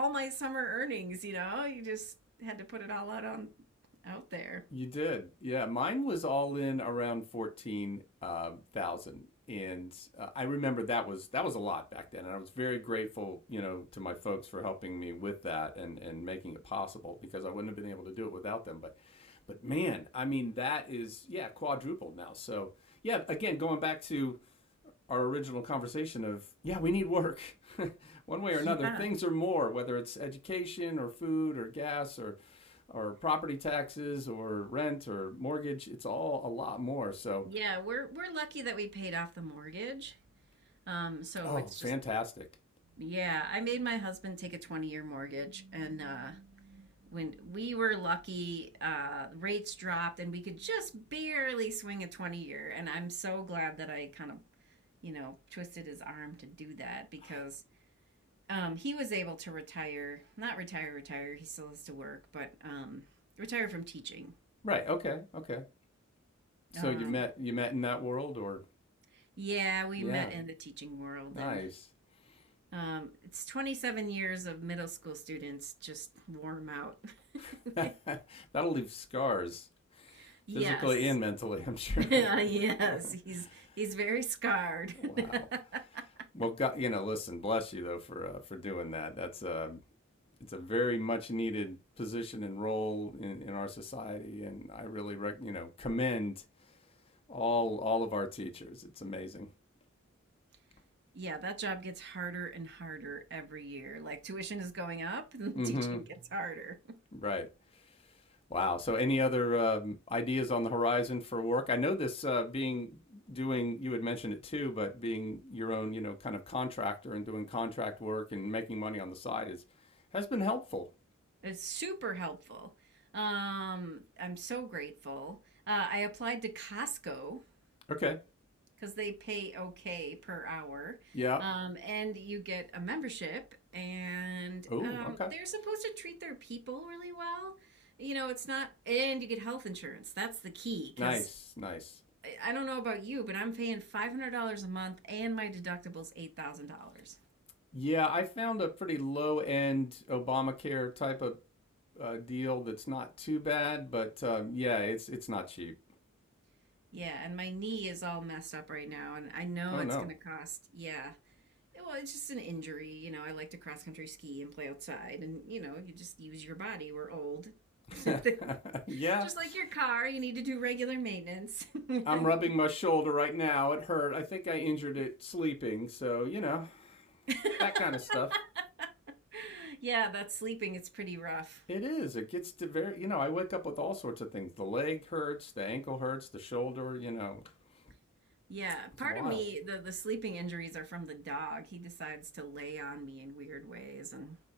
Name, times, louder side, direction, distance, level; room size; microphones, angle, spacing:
voice 1, 0.0-2.1 2.4-3.5 4.0-4.6 28.6-29.1 37.4-40.2 40.9-41.9 43.0-54.4 55.0-57.6 58.5-63.0 63.4-64.3 66.7-67.2 69.4-71.7 72.7-77.9 80.1-80.9 82.0-86.3 101.1-106.0 106.3-107.0 121.4-122.7 123.1-125.4 125.7-127.4 128.8-133.5 133.7-141.2 142.2-147.2 156.9-161.2 161.7-167.5 167.9-168.4 168.9-172.3 177.3-181.6 188.5-194.4, right 3 dB, 55° right, 0.7 m, -38 dB
voice 2, 4.7-22.7 23.0-24.4 25.1-37.5 41.4-42.5 57.3-57.4 64.6-65.7 66.7-68.6 70.0-70.3 71.3-71.8 77.4-79.7 80.0-80.1 80.5-82.1 86.3-89.8 90.5-96.4 97.3-99.5 105.5-106.0 107.1-107.5 108.5-119.6 120.1-120.9 127.9-128.2 131.1-131.4 134.7-135.3 141.0-141.2 141.6-142.0 147.7-151.4 152.0-155.7 159.7-160.1 167.9-168.2 168.9-169.3 172.1-177.0 177.6-178.3 181.7-187.5 189.0-189.4, left 2 dB, 25° left, 0.7 m, -34 dB
4.4 x 4.4 x 2.6 m
head